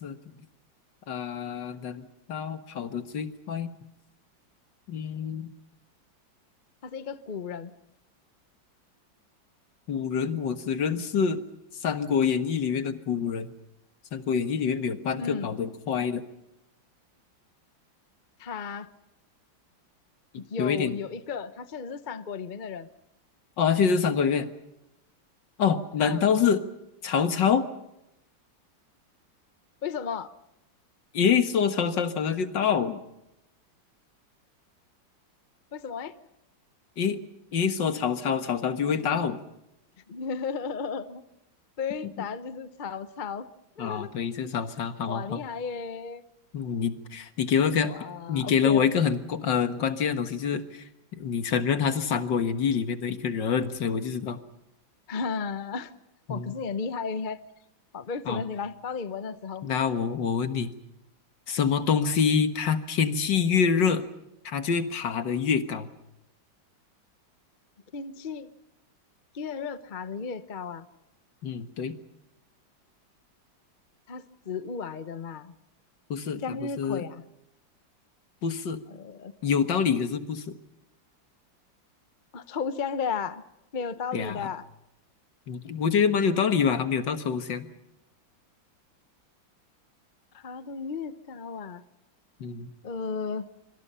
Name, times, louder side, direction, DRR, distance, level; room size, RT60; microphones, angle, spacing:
voice 1, 1.1-3.7 4.9-5.5 9.9-11.4 11.8-13.5 14.1-16.2 20.6-21.0 23.6-24.5 25.6-26.6 27.0-27.6 31.1-33.0 37.0-37.2 37.5-39.4 42.0-42.1 43.8-45.4 46.5-47.9 48.3-50.8 51.1-54.4 56.3-56.5 58.3-58.4 59.6-60.7 61.5-64.0 64.4-65.9 71.4-72.0 76.1-77.0 78.4-78.8 79.4-80.5 84.1-84.5 85.5-87.7 92.4-92.7, left 6 dB, 70° left, 10 dB, 2.1 m, -26 dB
voice 2, 6.8-7.7 15.2-15.6 18.4-18.9 20.4-22.9 26.0-26.2 29.8-30.3 35.7-36.1 40.1-41.2 41.8-43.5 43.8-44.1 45.0-46.2 46.7-46.8 47.9-48.9 55.1-55.9 56.3-57.4 57.9-59.7 67.9-68.5 69.3-70.9 74.1-75.5 76.4-77.2 78.9-79.3 82.3-83.4 83.7-84.6 90.3-91.8 92.8-93.5, left 5 dB, 35° left, 12 dB, 0.8 m, -34 dB
25.5 x 25.0 x 5.6 m, 0.87 s
omnidirectional pair, 2.1 m